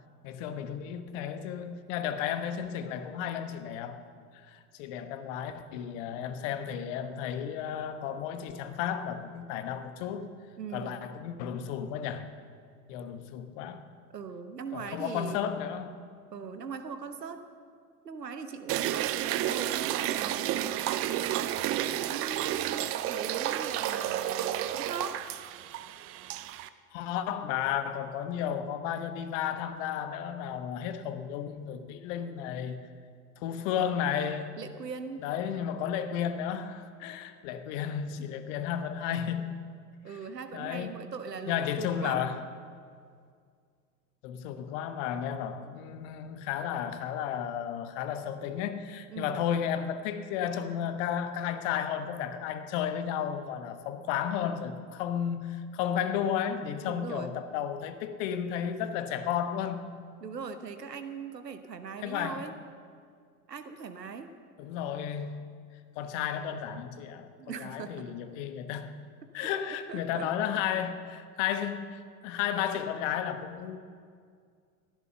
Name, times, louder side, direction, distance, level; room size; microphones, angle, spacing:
voice 1, 0.2-4.0 4.3-10.3 10.7-12.3 12.9-13.8 14.7-15.9 26.9-32.9 33.4-34.6 35.2-39.5 40.5-41.0 41.5-42.5 44.2-59.8 62.0-62.4 64.6-65.5 66.0-67.3 67.6-69.0 69.3-73.8, left 9 dB, 50° left, 1.3 m, -33 dB
voice 2, 10.6-11.0 14.1-15.4 16.3-17.4 18.0-20.7 22.0-25.2 34.6-35.2 38.2-38.3 40.0-42.2 49.1-49.5 56.9-57.4 60.2-62.5 63.5-64.3 67.4-68.1 69.4-70.3, right 5 dB, 90° right, 1.1 m, -40 dB
sound 1, 18.7-26.7, right 12 dB, 30° right, 0.6 m, -31 dB
15.0 x 11.0 x 6.9 m
figure-of-eight pair, 90°, 47 cm